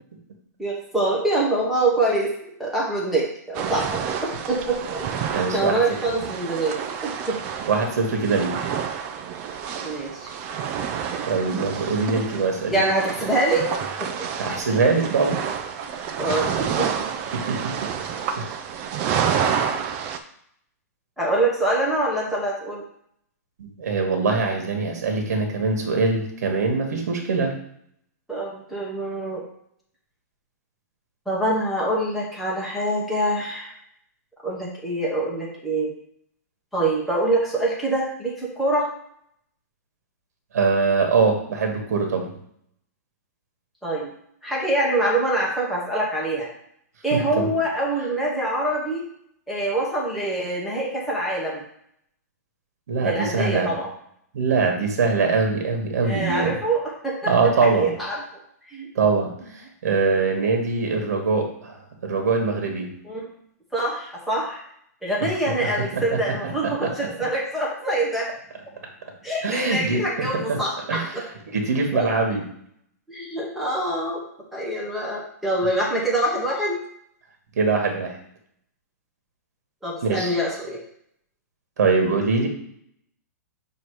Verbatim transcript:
Yang só que é normal quali arrudei, Eh, Ciao, guardi, confondere. wahat satu kita ini. طيب قولي لي انت بقى اسالي. يعني هتحسبها لي؟ هحسبها لك طبعا. اقول لك سؤال انا ولا انت اللي هتقول؟ آه والله عايزاني اسالك انا كمان سؤال كمان مفيش مشكله. طب طب انا هقول لك على حاجة. اقول لك ايه اقول لك ايه طيب اقول لك سؤال كده ليك في الكورة. اه آه، بحب الكوره طبعا. طيب حاجة يعني معلومة انا عارفاها هسألك عليها. ايه هو طبعا. اول نادي عربي آه وصل لنهائي كأس العالم لا دي للأندية سهله. طبعا. لا دي سهله قوي قوي قوي آه دي. عارفه؟ اه اكيد طبعا. عارفه. طبعا. آه نادي الرجاء، الرجاء المغربي. مم. صح صح. غبية انا قوي تصدق المفروض ما كنتش اسألك سؤال زي ده لان اكيد هتجاوبه صح. جيتي لي في ملعبي. اه تخيل بقى. يلا يبقى احنا كده واحد واحد. كده واحد واحد. طب اسألني ماشي. بقى سؤال. طيب قولي لي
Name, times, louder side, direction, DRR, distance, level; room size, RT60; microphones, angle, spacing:
voice 1, 0.6-2.3 2.6-5.1 5.5-6.8 7.0-7.4 9.8-10.3 12.7-13.7 14.0-14.1 16.2-17.1 21.2-22.8 28.3-29.4 31.3-33.7 34.4-35.9 36.7-38.9 43.8-44.1 44.4-46.5 47.0-49.1 49.5-51.6 53.0-53.9 56.0-57.3 57.8-58.2 58.7-58.9 63.0-63.2 63.7-64.6 65.0-68.3 69.2-71.0 71.9-72.0 73.1-74.2 74.5-76.8 79.8-80.8, right 1 dB, ahead, -5 dB, 1.0 m, -25 dB
sound 1, 3.5-20.2, right 7 dB, 20° right, 0.3 m, -29 dB
voice 2, 5.3-6.0 7.7-8.6 11.3-12.9 14.4-15.4 17.3-17.9 18.3-18.6 23.6-27.5 40.5-42.3 47.1-47.5 52.9-53.7 54.3-56.5 57.2-57.9 58.9-59.3 59.8-61.8 62.0-62.9 65.2-65.3 65.6-66.2 66.4-67.1 69.4-70.6 70.9-71.1 71.5-72.4 77.5-78.2 80.0-80.3 81.8-82.5, right 4 dB, 65° right, 3 dB, 1.7 m, -23 dB
7.1 x 2.9 x 4.9 m, 0.69 s
hypercardioid pair, 175°, 9 cm